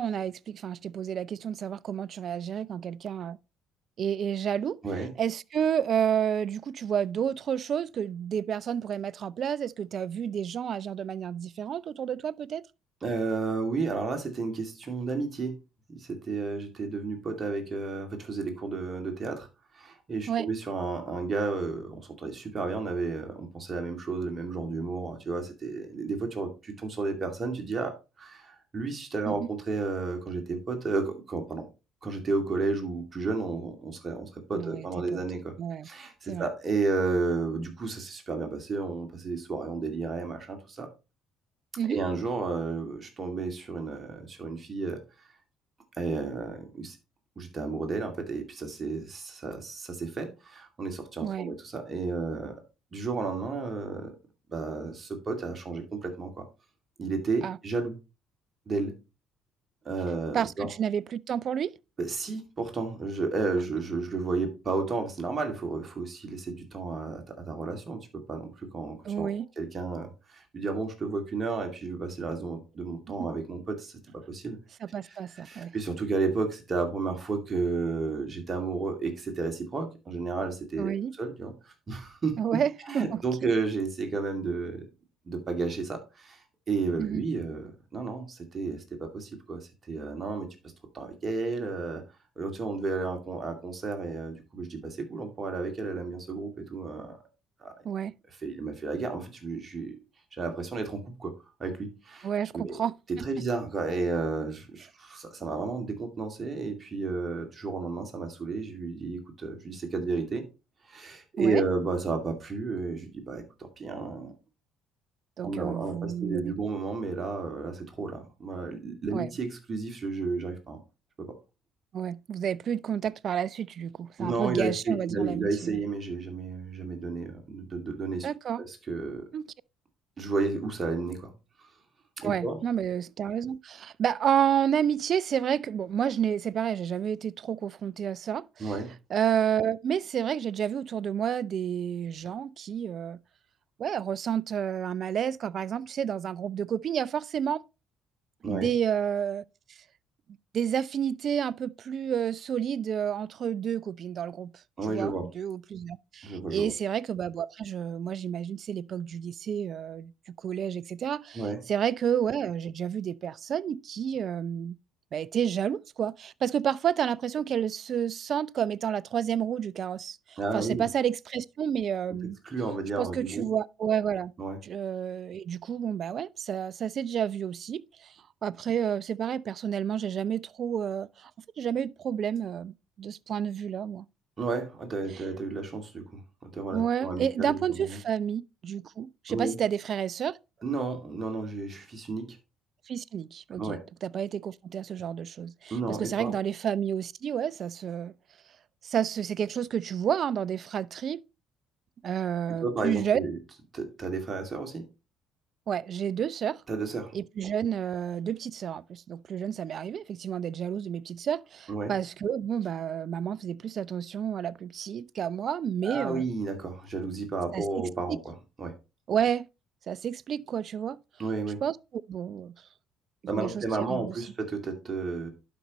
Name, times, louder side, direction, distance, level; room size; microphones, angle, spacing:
voice 1, 0.0-3.4 4.0-4.8 5.2-12.6 20.3-20.5 29.3-29.5 34.6-35.2 35.6-35.9 36.3-36.5 41.8-42.0 51.2-51.5 57.4-57.6 60.3-61.7 69.0-69.5 73.2-73.3 74.8-75.7 80.8-81.1 82.4-83.5 87.0-87.3 97.8-98.1 102.2-102.9 103.4-103.5 111.4-111.6 115.4-116.6 119.1-119.3 121.9-125.8 128.2-128.6 129.3-129.5 132.2-138.7 139.1-143.2 143.8-147.6 148.5-149.4 150.5-154.5 154.9-160.1 160.4-161.4 161.7-164.8 165.1-172.4 173.0-174.3 174.6-178.1 178.4-181.3 181.6-184.1 186.7-190.4 192.9-193.8 194.0-198.1 198.8-201.2 202.0-203.2 205.7-206.6 207.1-216.2 217.5-217.8 218.1-218.2 219.1-219.5 219.9-221.0 221.6-221.8 222.1-222.5 223.3-224.1, right 9 dB, 55° right, 0.3 m, -30 dB
voice 2, 13.0-15.6 15.9-19.5 19.7-31.7 32.0-35.5 35.8-40.9 41.9-45.0 46.0-47.0 47.4-52.6 52.9-54.1 54.5-56.5 57.0-58.0 58.7-59.0 59.8-60.7 62.0-69.3 69.6-74.0 74.3-74.6 75.0-82.4 82.9-84.9 85.2-86.4 86.7-90.5 90.9-92.0 92.4-97.2 97.6-97.7 98.4-100.0 100.3-101.3 101.6-102.3 102.5-102.8 103.1-110.4 110.8-114.3 115.4-120.8 121.2-121.3 124.2-128.3 128.6-129.2 130.2-131.3 132.2-132.6 138.6-138.9 148.4-148.7 154.8-155.2 156.2-156.7 161.3-161.6 170.4-170.9 172.4-173.4 174.4-174.6 184.4-188.0 189.3-189.6 190.6-192.4 193.5-193.8 195.7-196.3 202.6-203.4 203.7-204.9 206.7-207.2 211.7-211.9 215.8-218.7 221.2-221.6 223.3-225.3, right 4 dB, 35° right, 2.3 m, -32 dB
11.5 x 5.3 x 3.0 m
hypercardioid pair, 55°, 0 cm